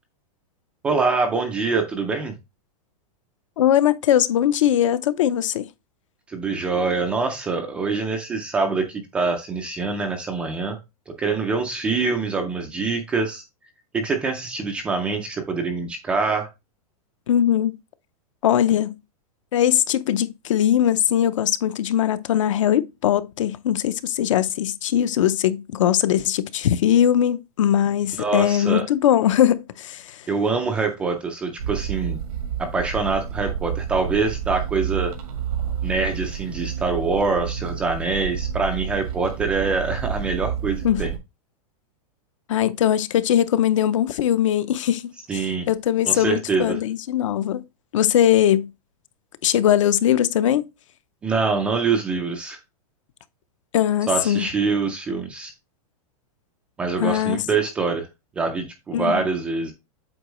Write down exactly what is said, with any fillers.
Olá, bom dia, tudo bem? Oi, Matheus, bom dia. Tô bem, você? Tudo jóia. Nossa, hoje nesse sábado aqui que tá se iniciando, né, nessa manhã, tô querendo ver uns filmes, algumas dicas. O que que você tem assistido ultimamente que você poderia me indicar? Uhum. Olha, pra esse tipo de clima, assim, eu gosto muito de maratonar Harry Potter. Não sei se você já assistiu, se você gosta desse tipo de filme, mas é Nossa, muito bom. eu amo Harry Potter, eu sou tipo assim, apaixonado por Harry Potter. Talvez da coisa nerd assim de Star Wars, Senhor dos Anéis, pra mim Harry Potter é a melhor coisa que tem. Ah, então acho que eu te recomendei um bom filme, hein? Sim, Eu também com sou muito fã certeza. desde nova. Você chegou a ler os livros também? Não, não li os livros, Ah, só sim. assisti os filmes. Mas eu gosto Ah, muito da sim. história. Já vi, tipo, Uhum. várias vezes.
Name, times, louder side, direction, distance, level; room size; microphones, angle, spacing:
voice 1, 0.8-2.3 6.3-10.8 11.1-13.4 13.9-16.5 28.2-28.9 30.3-32.2 32.6-35.1 35.8-41.1 45.3-45.7 46.1-46.8 51.2-52.6 54.1-55.5 56.8-58.1 58.4-59.7, right 4 dB, 5° right, 0.3 m, -24 dB
voice 2, 3.6-5.6 17.3-17.7 18.4-19.0 19.5-30.2 40.8-41.0 42.5-47.6 47.9-48.7 49.4-50.6 53.7-54.5 57.0-57.4 58.9-59.2, left 10 dB, 55° left, 0.6 m, -20 dB
sound 1, 31.6-41.2, right 8 dB, 90° right, 1.7 m, -29 dB
8.0 x 4.5 x 3.0 m
supercardioid pair, 180°, 19 cm